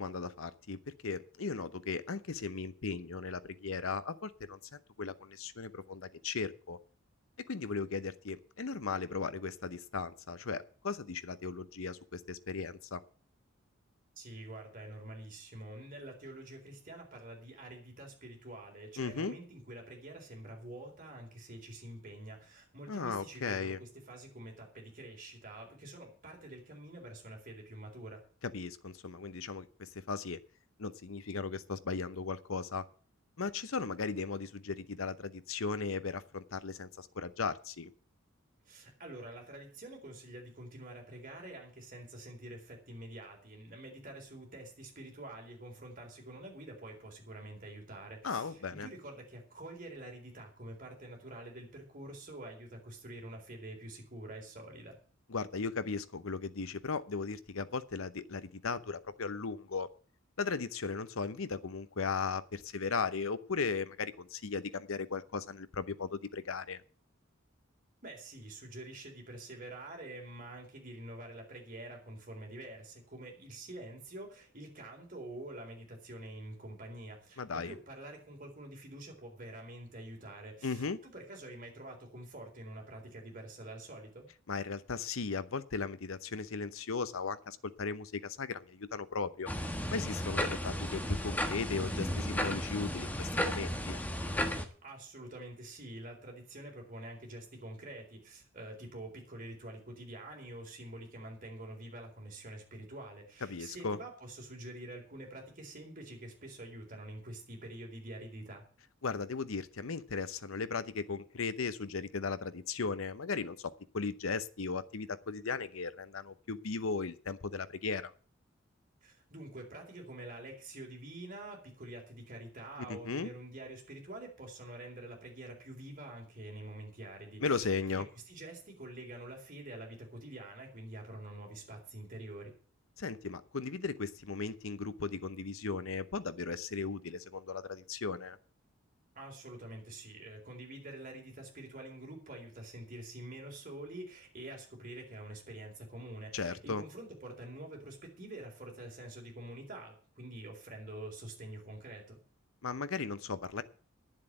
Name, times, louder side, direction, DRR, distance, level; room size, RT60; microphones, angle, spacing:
voice 1, 0.0-6.8 7.5-13.0 19.0-19.3 22.9-23.8 28.4-30.4 30.8-32.8 33.4-37.9 48.2-48.9 55.3-59.9 60.4-66.8 77.4-77.7 80.6-81.0 84.5-89.5 89.9-94.0 103.4-104.0 109.0-118.1 122.9-123.3 127.4-128.1 133.0-138.4 146.3-146.8 152.6-153.6, left 4 dB, 85° left, 14 dB, 0.8 m, -37 dB
voice 2, 14.2-28.2 38.7-55.0 68.0-84.3 94.8-108.6 119.0-127.7 128.3-132.5 139.2-152.2, right 1 dB, 40° right, 1 dB, 4.0 m, -47 dB
sound 1, 89.5-94.7, equal, 10° left, 1.2 m, -34 dB
10.0 x 7.5 x 8.8 m, 0.42 s
head